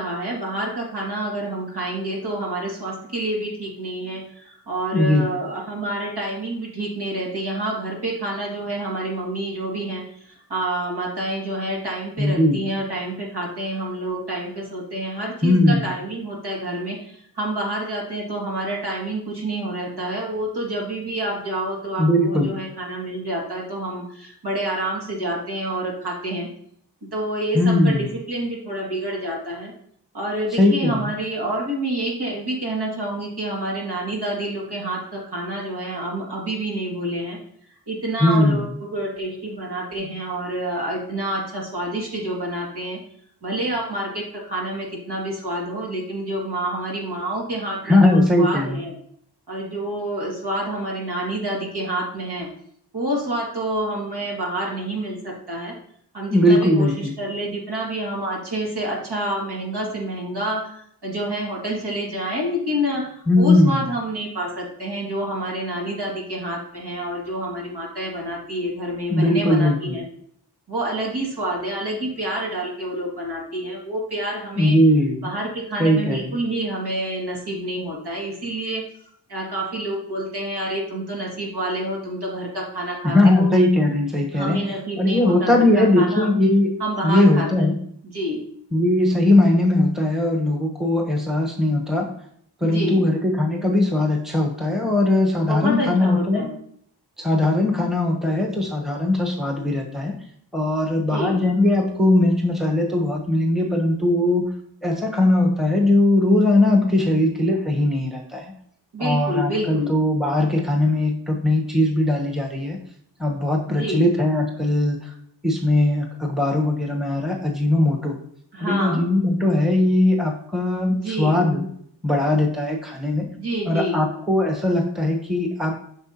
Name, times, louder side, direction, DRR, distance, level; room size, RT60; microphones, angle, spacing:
voice 1, 0.0-26.5 27.1-29.7 30.1-37.4 37.9-43.0 43.4-48.9 49.5-52.5 52.9-55.8 56.1-70.0 70.7-74.8 75.2-78.8 79.3-83.5 84.3-86.3 86.8-87.7 88.1-88.4 92.6-93.0 95.5-96.5 101.0-101.4 107.1-107.2 108.9-109.9 113.7-114.1 118.5-119.0 120.9-121.4 123.4-124.0, right 1 dB, 65° right, -2 dB, 2.3 m, -28 dB
voice 2, 4.9-5.3 12.2-12.6 15.4-15.8 22.0-22.5 27.5-28.1 30.6-31.1 38.2-38.6 47.8-48.8 56.3-57.1 63.3-63.8 69.1-69.9 74.6-75.3 75.8-76.4 83.0-84.6 85.0-86.7 87.0-87.8 88.7-92.1 92.6-96.5 97.2-100.1 100.5-104.5 104.8-108.5 109.0-112.8 113.2-115.1 115.4-118.1 118.6-121.7 122.0-123.3 123.7-125.8, left 1 dB, ahead, 0 dB, 1.2 m, -19 dB
8.0 x 6.1 x 2.9 m, 0.65 s
wide cardioid pair, 60°, 42 cm